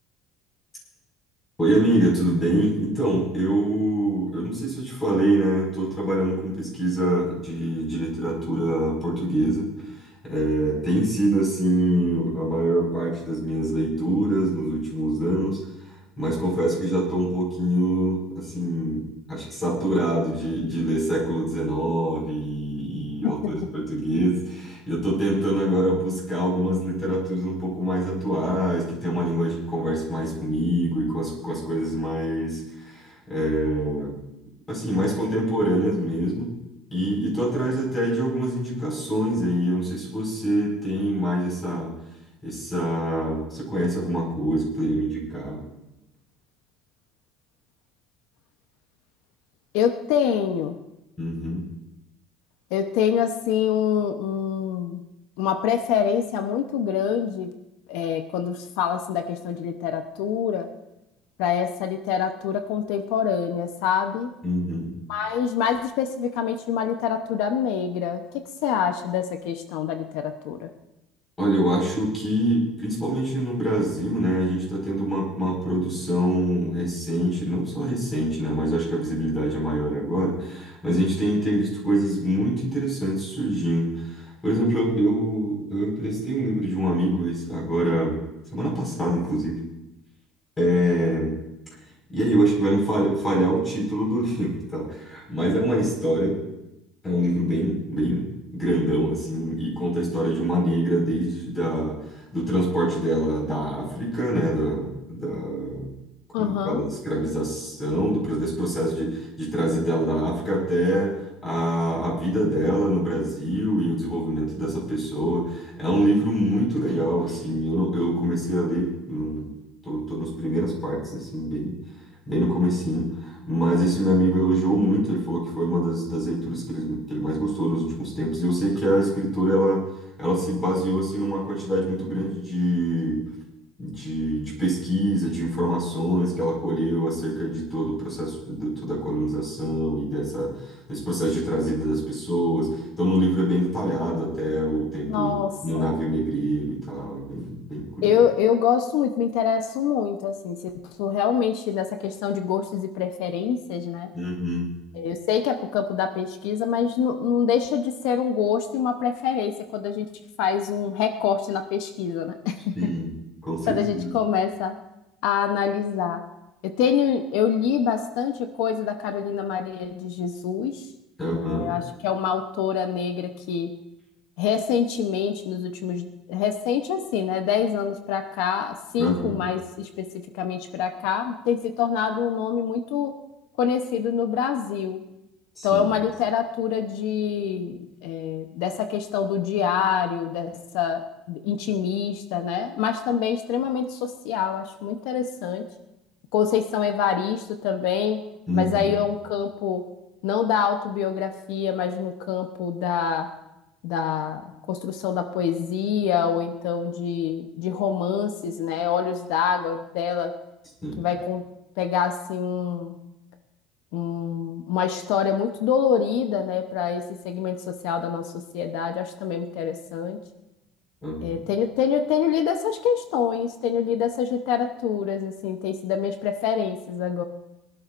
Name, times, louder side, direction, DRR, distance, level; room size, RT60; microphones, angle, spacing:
voice 1, 1.6-9.7 10.2-15.6 16.2-34.2 34.7-36.5 36.9-41.9 42.4-45.6 51.2-51.6 64.4-64.9 71.4-88.2 88.5-89.6 90.6-91.4 92.1-96.4 97.0-102.0 102.3-105.9 106.4-119.5 119.8-121.7 122.3-129.9 130.2-133.2 133.8-140.6 140.9-145.3 145.6-148.1 154.1-154.8 162.8-163.1 163.4-164.1 171.2-171.7 179.0-179.3 185.6-185.9 198.5-198.9 210.8-211.1 221.0-221.4, right 1 dB, 15° left, -3 dB, 5.2 m, -25 dB
voice 2, 23.2-23.5 37.6-37.7 49.7-50.8 52.7-55.0 55.4-57.5 57.9-60.7 61.4-64.3 65.1-70.7 106.3-106.8 145.1-145.9 148.0-150.7 151.0-154.1 154.9-160.1 160.4-162.9 163.7-164.8 165.2-166.2 166.6-170.9 171.3-173.7 174.4-183.1 183.6-185.0 185.6-195.7 196.3-198.2 198.5-199.9 200.2-203.3 203.8-210.3 211.0-211.4 211.8-213.0 213.9-220.2 221.2-227.2, left 8 dB, 85° left, 7 dB, 0.9 m, -25 dB
23.0 x 12.0 x 2.6 m, 0.91 s
cardioid pair, 165°, 0 cm